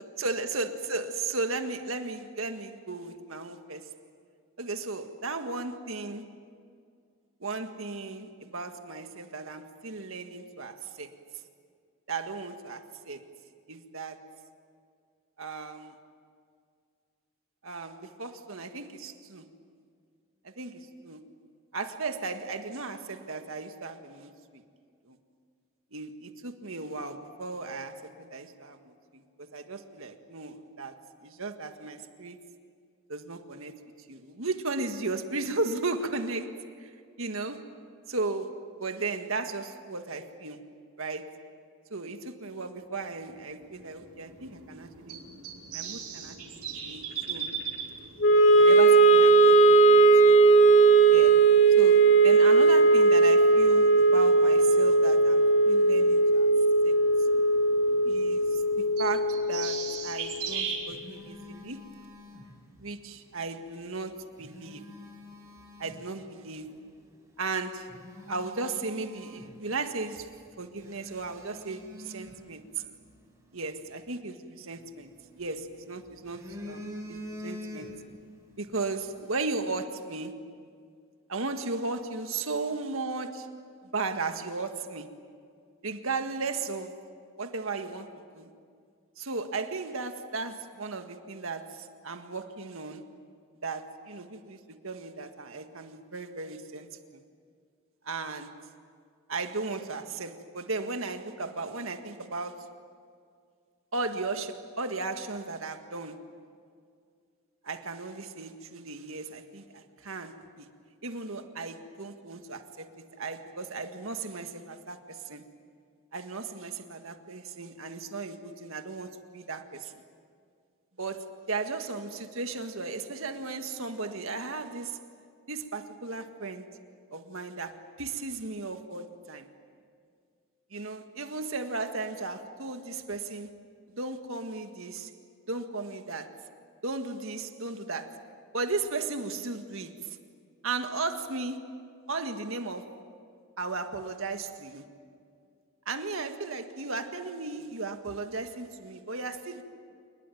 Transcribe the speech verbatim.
So le- so so so let me let me let me go with my own first. Okay, so that one thing, one thing about myself that I'm still learning to accept, that I don't want to accept, is that um um the first one, I think it's two. I think it's two. At first, I, I did not accept that I used to have a mood swing. You know. It, it took me a while before I accepted that I used to have mood swing, because I just feel like, no, that it's just that my spirit does not connect with you. Which one is your spirit does not connect? You know? So, but then that's just what I feel, right? So it took me a while before I, I feel like, okay, I think I can actually, my mood can actually change. So I never see that yeah. So then another thing that I feel about myself that I'm still learning to accept is the fact that I don't forgive easily, which I do not believe. I do not believe. And I will just say maybe, will I say it's forgiveness, or I will just say resentment? Yes, I think it's resentment. Yes, it's not, it's not, um, it's resentment. Because when you hurt me, I want to hurt you so much bad as you hurt me, regardless of whatever you want to do. So I think that's that's one of the things that I'm working on. That you know, people used to tell me that I, I can be very, very sensitive, and I don't want to accept. But then when I look about, when I think about all the action, all the actions that I've done, I can only say through the years, I think I can be, even though I don't want to accept it. I Because I do not see myself as that person. I do not see myself as that person, and it's not a good thing. I don't want to be that person. But there are just some situations where, especially when somebody, I have this this particular friend of mine that pisses me off all the time. You know, even several times I've told this person, don't call me this, don't call me that, don't do this, don't do that. But this person will still do it and hurt me, all in the name of, I will apologize to you. I mean, I feel like you are telling me you are apologizing to me, but you are still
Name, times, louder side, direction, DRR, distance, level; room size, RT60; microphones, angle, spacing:
voice 1, 0.0-3.9 4.6-6.3 7.4-11.1 12.1-13.2 13.7-14.3 15.4-16.0 17.6-19.5 20.4-21.2 21.7-24.6 25.1-25.2 25.9-29.2 29.5-32.4 33.1-37.7 38.1-40.6 41.0-41.4 41.9-45.2 45.7-47.5 48.6-50.3 51.1-51.5 51.8-56.5 56.8-57.0 58.0-61.8 62.8-64.9 65.8-66.8 67.4-67.9 68.3-70.3 70.6-72.8 73.5-77.2 77.4-77.9 78.6-80.4 81.3-83.5 83.9-85.2 85.8-87.0 87.4-88.5 89.2-93.0 93.6-96.9 97.1-97.2 98.0-98.5 99.3-102.7 103.9-106.3 107.6-110.7 111.0-115.5 116.1-119.9 121.0-125.0 125.5-126.7 127.1-129.5 130.7-133.5 133.9-135.1 135.5-136.4 136.8-138.2 138.5-140.2 140.6-141.7 142.1-142.9 143.6-144.9 145.8-149.6, right 3 dB, 70° right, 7 dB, 1.8 m, -36 dB
sound 1, 43.1-60.8, right 7 dB, 85° right, 5.1 m, -41 dB
Wind instrument woodwind instrument, 48.2-60.4, right 3 dB, 60° left, 1.6 m, -19 dB
Telephone, 60.3-62.9 64.2-66.1 66.7-66.9 67.4-67.5 67.8-69.9 70.2-70.3 70.8-73.2 74.7-75.7 76.1-78.2 78.5-78.7, left 1 dB, 15° right, 7.1 m, -45 dB
28.0 x 21.0 x 9.3 m, 2.2 s
head